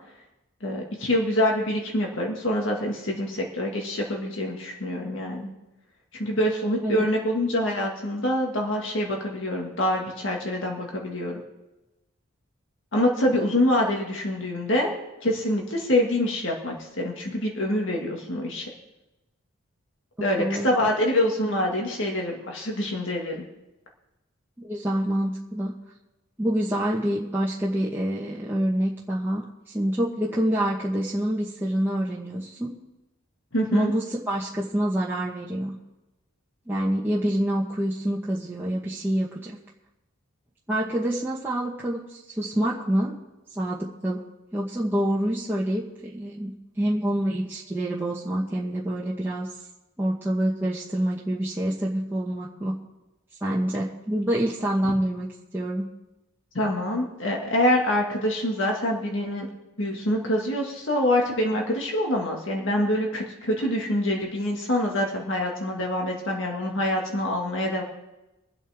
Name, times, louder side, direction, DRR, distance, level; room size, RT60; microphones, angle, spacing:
voice 1, 0.6-5.5 6.2-11.4 12.9-14.9 15.2-18.7 20.2-23.4 33.5-33.9 56.5-59.5 59.8-67.8, left 1 dB, 60° left, 0 dB, 1.9 m, -25 dB
voice 2, 20.4-20.9 24.6-25.7 26.4-32.8 33.7-35.7 36.7-39.6 40.7-43.2 43.5-44.2 44.5-49.5 50.0-52.8 53.4-55.8, right 1 dB, 10° right, -6 dB, 1.2 m, -27 dB
24.0 x 8.3 x 3.6 m, 0.99 s
head